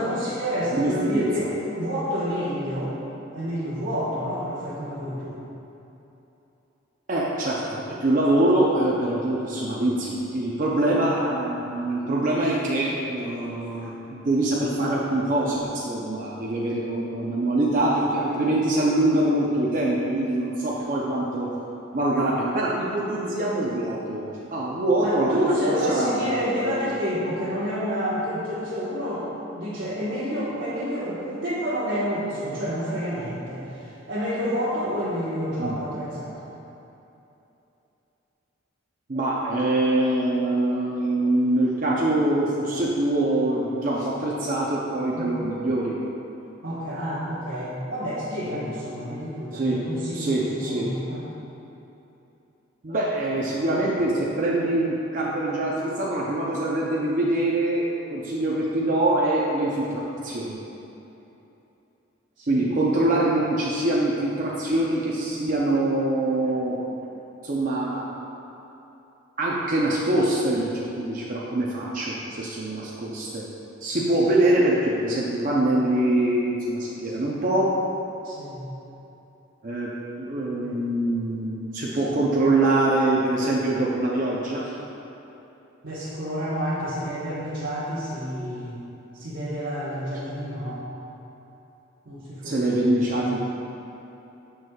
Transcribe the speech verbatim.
considera essere vuoto meglio, è meglio vuoto, no? Lo fai come gruppo. Eh, certo, è più lavoro eh, per due persone. Il problema, il problema è che eh, devi saper fare alcune cose per questa cosa, devi avere una manualità, perché altrimenti si allungano molto i tempi, quindi non so poi quanto valga la pena. Però ipotizziamo il vuoto. Ah, vuoto, ma se si viene durare il tempo, che non è una... Cioè uno dice, è meglio, è meglio... Il tempo non è un'opzione, cioè non frega niente. È meglio vuoto o è meglio già attrezzato? Ma ehm, nel caso fosse tuo già un po' attrezzato e poi te lo migliori. Ok, ah, ok. Vabbè, spiegami insomma, dimmi tu. Sì, sì, sì. Beh, eh, sicuramente se prendi un camper già attrezzato, la prima cosa che devi vedere, il consiglio che ti do, è l'infiltrazione. Quindi controllare che non ci siano infiltrazioni che siano, insomma, anche nascoste, cioè, tu dici però come faccio se sono nascoste? Si può vedere perché per esempio i pannelli insomma, si piegano un po', eh, ehm, si può controllare per esempio dopo una pioggia. Beh, si colorano anche se le verniciati, si, si vede la, il giardino, no? Non si se le verniciati.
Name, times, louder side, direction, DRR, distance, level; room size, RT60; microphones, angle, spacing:
voice 1, 0.0-3.0 3.3-5.5 25.0-29.3 29.5-36.3 45.1-45.4 46.6-51.3 62.4-62.7 77.0-77.1 78.2-78.6 85.8-88.9 89.1-90.9 92.0-92.8 93.1-93.3, equal, 60° right, -12 dB, 1.3 m, -29 dB
voice 2, 0.7-1.2 7.1-21.5 21.9-26.8 35.6-35.8 39.1-46.0 49.5-49.8 50.1-51.0 52.8-57.8 58.1-60.6 62.5-67.0 67.4-68.0 69.4-73.4 73.8-77.7 79.6-79.9 80.2-84.7 92.4-93.4, right 1 dB, 45° right, -5 dB, 0.6 m, -24 dB
9.1 x 6.2 x 2.4 m, 2.9 s
head